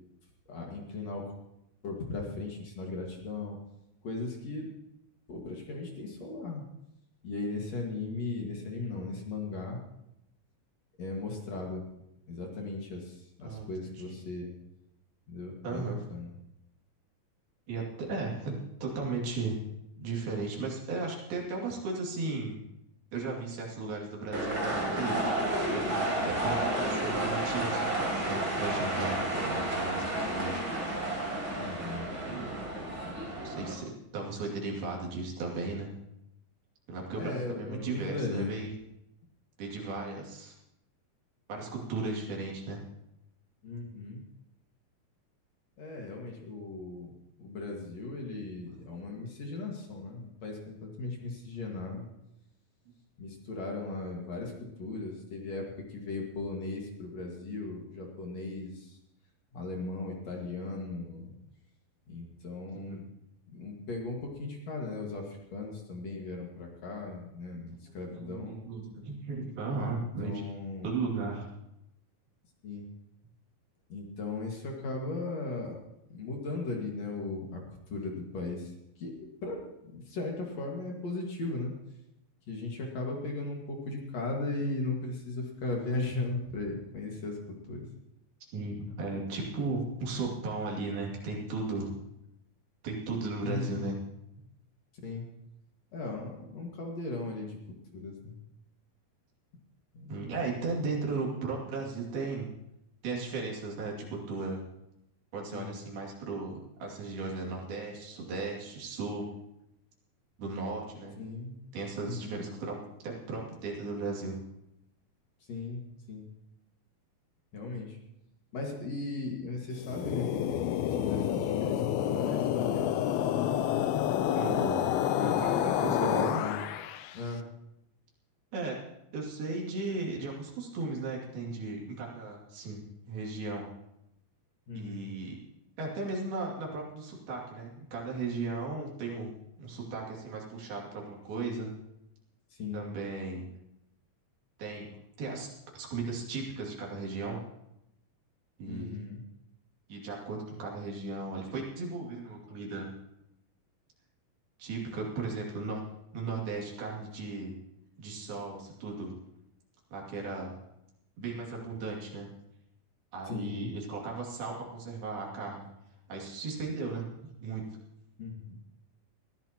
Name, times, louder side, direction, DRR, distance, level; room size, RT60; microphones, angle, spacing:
voice 1, 0.5-1.3 1.8-3.6 4.0-4.7 5.3-6.6 7.2-9.8 11.0-11.9 12.3-14.5 15.3-16.3 31.6-32.1 32.9-33.0 37.2-38.5 43.6-44.2 45.8-47.1 47.4-52.1 53.2-54.5 54.8-59.0 59.5-61.3 62.1-63.0 63.5-68.6 69.7-69.9 70.2-70.9 72.6-72.8 73.9-75.8 76.1-77.6 77.9-78.7 79.0-81.7 82.5-87.4 87.7-87.8 93.4-93.9 95.0-95.2 95.9-97.6 97.9-98.3 99.9-100.3 105.5-105.7 111.2-111.6 112.0-112.4 115.5-115.8 116.1-116.3 117.5-118.0 118.5-120.5 120.9-121.8 122.1-122.9 125.9-126.6 127.1-127.4 134.7-135.0 142.6-142.8 148.7-149.2 163.3-163.7 168.2-168.5, left 3 dB, 50° left, 0 dB, 2.8 m, -37 dB
voice 2, 13.4-14.2 15.6-16.0 17.7-19.6 20.0-22.6 23.1-25.2 25.7-30.6 32.2-32.5 33.4-35.9 36.9-38.7 39.6-40.6 41.5-42.8 48.8-48.9 62.7-63.0 67.5-70.5 70.8-71.5 88.5-91.9 92.8-94.0 100.1-102.5 103.0-104.6 105.3-109.3 110.4-111.2 111.7-112.8 113.0-114.4 124.3-126.4 128.5-128.8 129.1-133.7 134.7-135.4 135.8-139.3 139.6-141.7 142.7-143.5 144.6-144.9 145.2-145.5 145.7-147.4 148.6-149.0 149.9-152.9 154.6-155.8 156.1-157.5 158.0-159.1 159.9-160.6 161.2-162.3 163.1-165.7 166.1-167.6, right 3 dB, 90° right, -2 dB, 4.5 m, -36 dB
sound 1, 24.3-33.7, right 1 dB, 25° right, 4.3 m, -31 dB
sound 2, 119.8-127.2, left 10 dB, 90° left, 2.5 m, -29 dB
20.5 x 14.5 x 3.0 m, 0.84 s
omnidirectional pair, 4.2 m